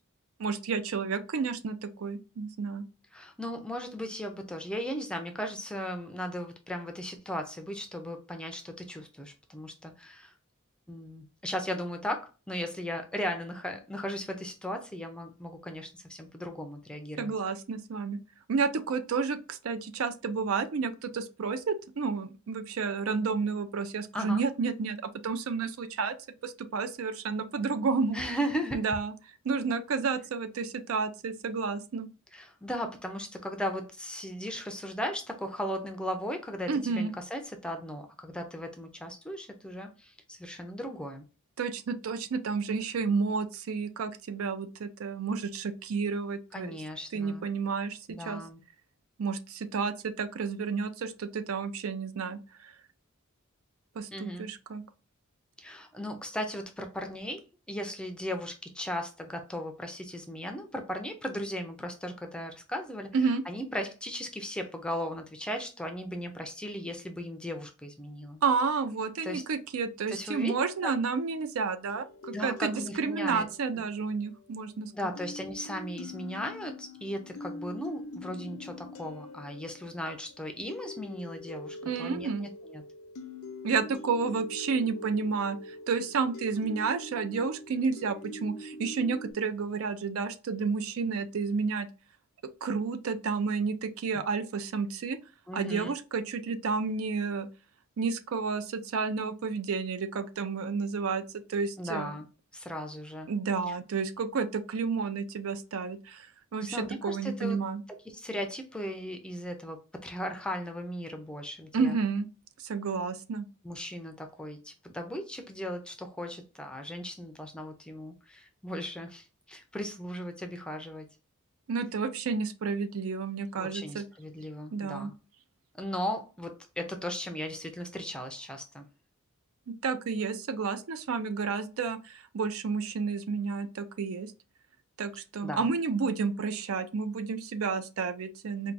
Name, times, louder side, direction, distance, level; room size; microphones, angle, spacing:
voice 1, 0.4-2.8 17.2-18.2 18.5-26.1 26.4-28.2 28.7-29.1 29.4-32.1 36.7-37.1 41.6-46.8 47.1-48.4 49.2-52.7 54.0-54.8 63.1-63.4 68.4-74.9 81.8-82.5 83.6-91.9 92.6-95.2 95.5-97.5 98.0-101.2 101.5-102.1 103.3-106.3 106.5-107.8 111.7-112.3 112.6-113.5 121.7-124.1 124.7-125.1 129.8-134.3 135.0-138.7, right 5 dB, 70° right, 0.4 m, -31 dB
voice 2, 3.1-10.3 10.9-17.3 24.1-24.4 28.1-28.9 32.3-41.2 46.5-47.5 48.1-48.6 54.1-54.5 55.6-68.4 69.2-69.4 70.1-70.5 70.8-70.9 72.3-73.5 74.9-82.8 94.1-94.2 95.5-95.9 101.8-102.3 102.5-103.3 103.7-103.8 106.6-107.6 108.1-112.0 113.6-121.1 123.6-125.1 125.7-128.8 135.4-135.7, equal, 5° left, 0.4 m, -37 dB
sound 1, 71.9-74.7 75.2-89.3, left 1 dB, 70° left, 0.6 m, -44 dB
4.4 x 2.3 x 2.5 m
head